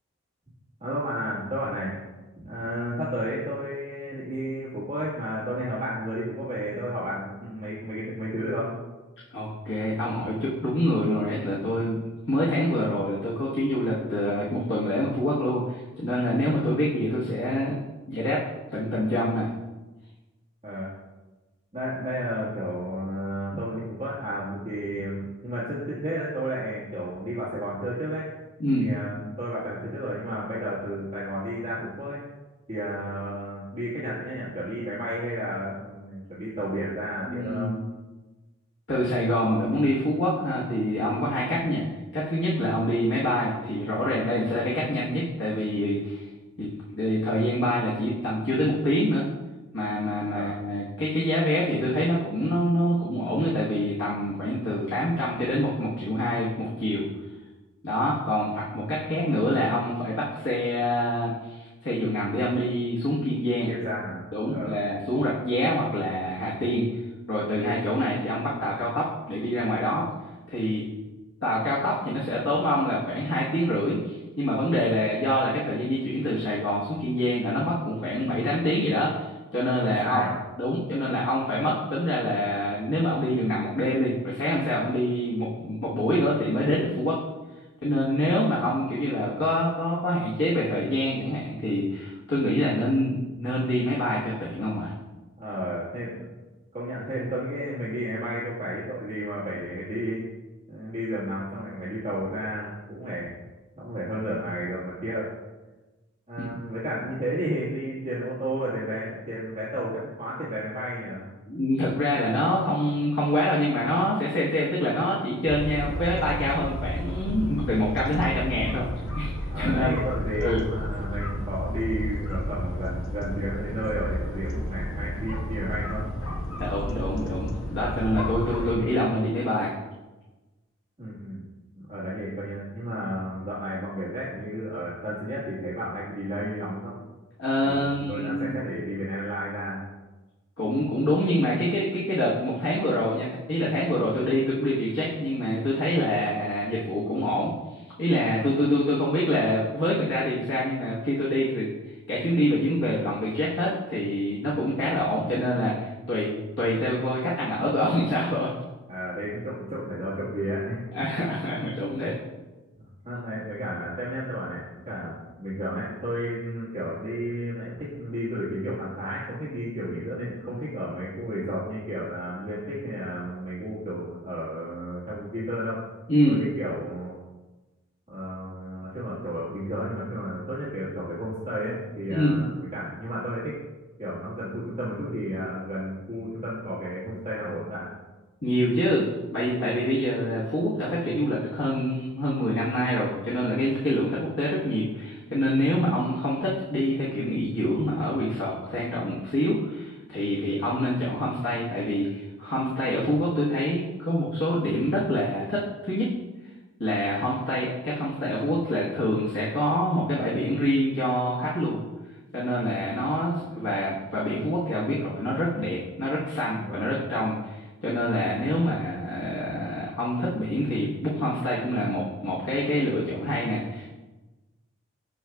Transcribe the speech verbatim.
Alo bạn à, tôi bảo này, à, sắp tới tôi định đi Phú Quốc ấy, mà tôi nghe nói bạn vừa đi Phú Quốc về, tôi hỏi bạn mấy mấy cái mấy thứ được không? Ok, ông hỏi chút đúng người luôn rồi là tôi mới tháng vừa rồi là tôi có chuyến du lịch ờ, một tuần lễ ở Phú Quốc luôn, cho nên là nếu mà tôi biết gì tôi sẽ giải đáp tận tình cho ông nè. Ờ, đây đây là kiểu ờ, tôi muốn đi Phú Quốc à thì nhưng mà trước trước hết tôi lại kiểu đi vào Sài Gòn chơi trước ấy, thì Ừ. ờ, tôi vào Sài Gòn chơi trước rồi nhưng mà bây giờ từ Sài Gòn đi ra Phú Quốc ấy thì ờ, đi cách nào sẽ nhanh nhỉ, kiểu đi máy bay hay là ừ, kiểu đi tàu biển ra tiện hơn không? Ừ. Từ Sài Gòn mà muốn đi Phú Quốc ha, thì ông có hai cách nha. Cách thứ nhất là ông đi máy bay, thì rõ ràng đây sẽ là cái cách nhanh nhất, tại vì, thì, thì thời gian bay là chỉ tầm chưa tới một tiếng nữa, mà mà mà Ờ, cái cái giá vé thì tôi thấy nó cũng nó nó cũng ổn đấy, tại vì tầm khoảng từ tám trăm cho đến một một triệu hai một chiều đó. Còn hoặc một cách khác nữa là ông phải bắt xe xe giường nằm để ông đi xuống Kiên Giang. Kiên Giang à? Đúng Ờ, là xuống Rạch Giá hoặc là Hà Tiên, rồi từ hai chỗ này thì ông bắt tàu cao tốc để đi ra ngoài đó. Thì tàu cao tốc thì nó sẽ tốn ông là khoảng hai tiếng rưỡi, nhưng mà vấn đề là do là cái thời gian di chuyển từ Sài Gòn xuống Kiên Giang là nó mất cũng khoảng bảy tám tiếng gì đó, cho nên đi là xa ông, nhỉ? đúng, cho nên là ông phải mất, tính ra là nếu mà ông đi giường nằm một đêm đi rồi sáng hôm sau ông đi một một buổi nữa thì mới đến được Phú Quốc. Cho nên nếu mà ông kiểu như là có có có hạn chế về thời gian chẳng hạn thì tôi nghĩ là nên nên đi máy bay cho tiện không ạ. Ờ, thế công nhận, thế tôi nghĩ mình đi máy bay đâu phải tội gì mà phải đi đi giường nằm xong lại phải đi tàu ra, cũng phải nó cũng phải hơn nửa ngày rồi mà kia. Ừ. À, với cả như thế thì đi tiền ô tô và tiền vé tiền vé tàu chắc quá tiền vé máy bay nhỉ. Thực ra là nó không không quá đâu, nhưng mà nó sẽ xem xem, tức là nó chỉ trên nhau với máy bay cao hơn khoảng từ một trăm đến hai trăm ngàn thôi. Cho Ở nên, đấy còn gì, ừ, à, mình bỏ đi vào tầm gần gần đến đến nơi rồi còn gì, cũng phải phải đi đi máy bay thôi. đúng đúng đúng đó, cho nên là tôi tôi tôi nghĩ là mình đi máy bay. Ừ, ừ. Ở đấy thì coi như nhưng mà dạo này mọi người rét như ở Tân Sơn Nhất thì thấy bảo hay bị delay lắm lắm, thì Ờ, tôi đang xem xét để đi Vietnam Airlines ra. cũng cũng đúng, nhưng mà cái cái cái cái đợt một tháng vừa rồi nha, ý là tháng vừa rồi tôi đi tôi đi Vietjet, nhưng mà tôi thấy là dịch vụ cũng ổn. Ý là tôi tôi tôi tôi không biết là với người ta thì sao, nhưng mà khi tôi đi thì cả chuyến đi và chuyến về bằng Vietjet hết thì nó cũng khá là ổn, cho nên là tùy tùy theo coi cách ăn ở của ông làm sao thôi. À, đây cũng trộm trộm phải do trộm vía ấy. Đúng thế. À, này, với cả tem nhắc tôi bảo này, cả bình thường ấy tôi kiểu đi lại thích đi du lịch cái kiểu khám phá ấy, không thích đi kiểu nghỉ dưỡng, nên không thích ở mấy khu resort như kiểu là Nguyên Tích hay là mấy khu kiểu ở trong khu Vinpearl đâu. Tôi Ừ. thích kiểu ờ, nói chung là kiểu ở bình thường ấy, nhưng mà chung là tốt nhất kiểu kiểu cái homestay ấy thì ờ, Ừ. với cả nhưng mà tôi lại thích kiểu nó gần khu trung tâm một chút, thì ờ, gần khu trung tâm có cái homestay nào ổn bạn? Nhiều chứ, tại tại vì bây giờ là Phú Quốc đã phát triển du lịch được hơn hơn mười năm nay rồi, cho nên là cái cái lượng khách quốc tế rất nhiều. Cho nên nếu mà ông không thích đi theo kiểu nghỉ dưỡng mà ở resort sang trọng một xíu thì thì ông nên chọn homestay, tại vì homestay ở Phú Quốc tôi thấy có một số điểm rất là thích. Thứ nhất là homestay các homestay ở Phú Quốc là thường sẽ có một cái bãi biển riêng cho khách luôn, cho nên là nó, và và biển Phú Quốc thì ông biết rồi, nó rất đẹp, nó rất xanh và nó rất trong, cho nên là nếu mà ờ, ông thích biển thì book homestay cũng là một một cái cái lựa chọn hay nè.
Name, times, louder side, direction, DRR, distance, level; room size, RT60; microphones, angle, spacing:
voice 1, 0.8-1.9 2.4-8.7 20.6-20.9 21.7-28.3 28.8-32.2 32.7-37.7 50.3-50.5 63.7-64.2 64.5-64.8 79.8-80.3 95.4-96.3 96.7-100.2 100.7-103.3 103.7-105.3 106.3-111.2 119.5-126.1 131.0-131.4 131.8-137.0 137.6-139.8 158.9-160.8 163.0-175.8 176.2-177.1 178.1-183.5 184.0-187.9 216.6-216.9, equal, 30° right, -11 dB, 1.5 m, -32 dB
voice 2, 9.3-12.0 12.3-17.8 18.1-18.5 18.7-19.5 28.6-28.9 37.2-37.8 38.9-41.9 42.1-46.3 46.6-49.3 49.7-57.1 57.8-63.7 64.3-66.9 67.3-70.1 70.5-70.8 71.4-80.2 80.6-87.2 87.8-94.9 111.5-118.9 119.1-120.0 120.4-120.6 126.6-129.7 137.4-138.5 140.6-147.5 148.0-158.5 160.9-162.2 176.1-176.4 182.1-182.4 188.4-206.1 206.8-211.8 212.3-223.9, equal, 60° left, -7 dB, 1.2 m, -26 dB
sound 1, 115.5-128.8, equal, 80° left, 0.9 m, -31 dB
7.7 x 6.4 x 2.3 m, 1.1 s
head